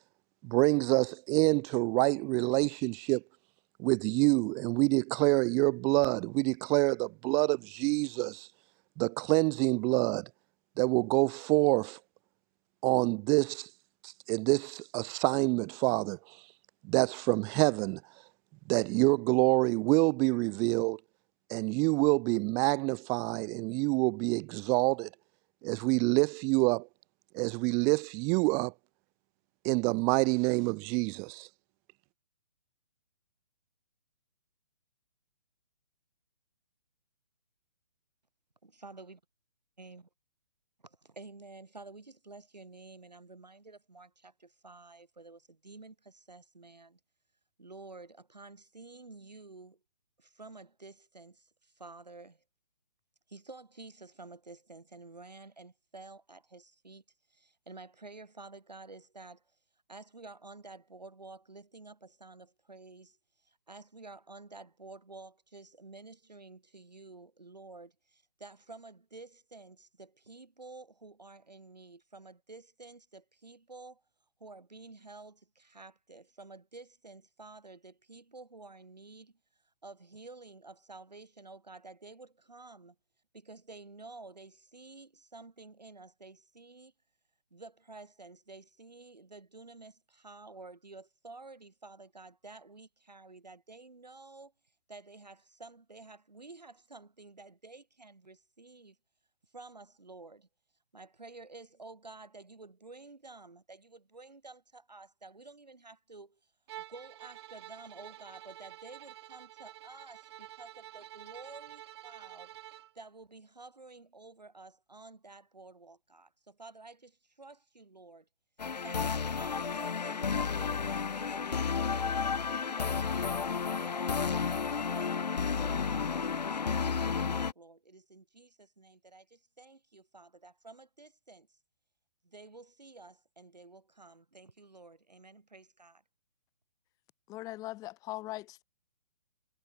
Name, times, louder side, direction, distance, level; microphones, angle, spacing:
voice 1, 0.4-3.2 3.8-8.5 9.0-10.3 10.8-12.0 12.8-13.7 14.0-16.4 16.8-18.0 18.7-21.0 21.5-25.1 25.6-26.9 27.3-28.7 29.6-31.5, right 32 dB, 10° right, 0.4 m, -27 dB
voice 2, 38.6-39.2 39.8-40.0 41.0-47.0 47.6-49.8 50.2-52.4 53.3-57.0 57.3-59.4 59.9-63.2 63.4-74.0 74.4-79.4 79.8-83.0 83.3-86.9 87.5-94.5 94.9-99.0 99.5-100.5 100.9-106.4 106.8-112.5 113.0-118.3 118.8-124.4 124.9-131.5 132.2-136.0, right 3 dB, 85° right, 7.2 m, -51 dB
Bowed string instrument, 106.7-112.9, right 13 dB, 40° right, 2.6 m, -49 dB
sound 1, 118.6-127.5, left 5 dB, 85° left, 0.7 m, -32 dB
voice 3, 137.3-138.6, left 17 dB, 15° left, 0.9 m, -40 dB
figure-of-eight pair, 135°, 21 cm